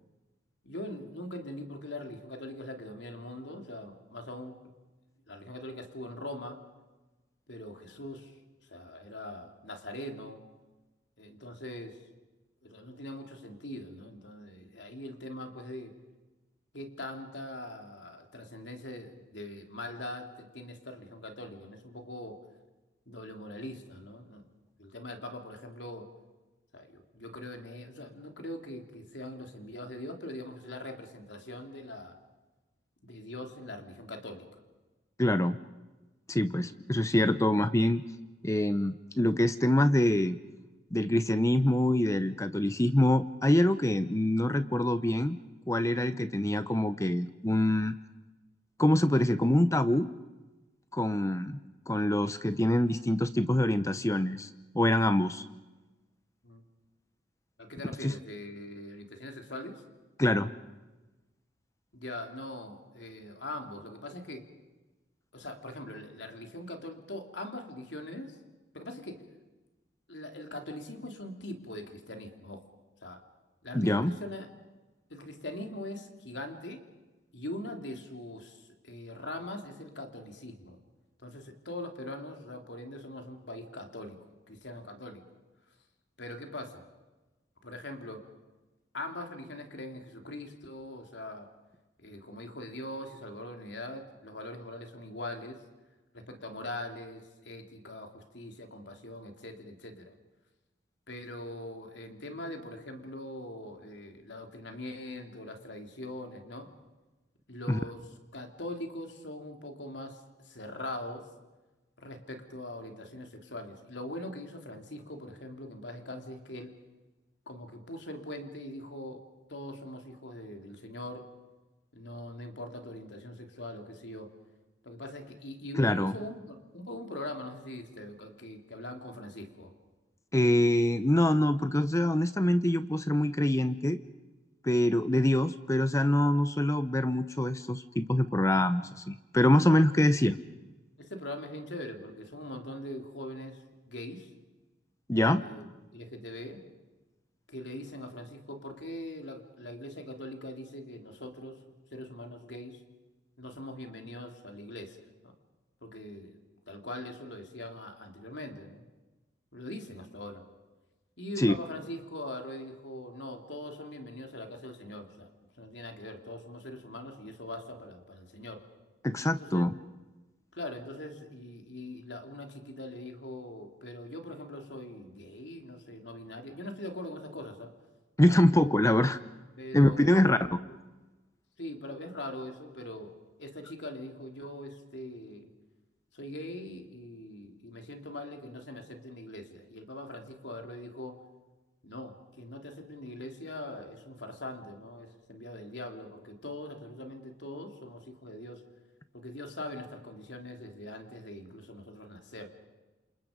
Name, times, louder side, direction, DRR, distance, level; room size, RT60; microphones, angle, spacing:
voice 1, 0.6-4.7 5.3-6.6 7.5-8.4 8.7-10.4 11.2-12.0 12.6-16.0 16.7-22.4 23.1-24.5 24.8-26.1 26.7-32.2 33.0-34.5 56.4-56.6 57.6-59.8 61.9-64.5 65.3-68.4 68.7-69.2 70.1-72.6 73.0-73.2 73.6-74.5 75.1-76.8 77.3-80.8 81.2-84.2 84.5-85.2 86.2-86.8 87.6-88.3 88.9-91.5 92.0-95.6 96.1-100.1 101.1-106.7 107.5-108.0 108.3-111.3 112.0-116.7 117.5-119.2 119.5-121.3 121.9-124.3 124.8-129.7 141.0-143.6 143.9-144.3 145.4-145.6 145.9-146.6 147.5-151.6 151.9-152.8 153.4-155.0 155.2-155.3 155.8-156.3 156.7-158.8 159.5-160.4 161.2-165.3 165.6-168.6 169.4-169.7 170.5-177.7 178.2-178.3 179.6-180.7 181.6-185.5 186.1-191.2 191.8-198.6 199.1-202.5, left 1 dB, 70° left, 5 dB, 3.3 m, -42 dB
voice 2, 35.2-35.6 36.3-38.0 38.4-40.4 40.9-45.4 45.7-47.9 48.8-50.1 50.9-51.6 51.9-54.5 54.7-55.4 58.0-58.1 60.2-60.5 73.7-74.1 107.7-107.8 125.8-126.1 130.3-134.0 134.6-140.4 145.1-145.4 161.4-161.6 169.0-169.7 178.2-179.2 179.7-180.4, left 1 dB, 15° left, 12 dB, 0.8 m, -25 dB
28.5 x 27.5 x 5.3 m, 1.1 s
head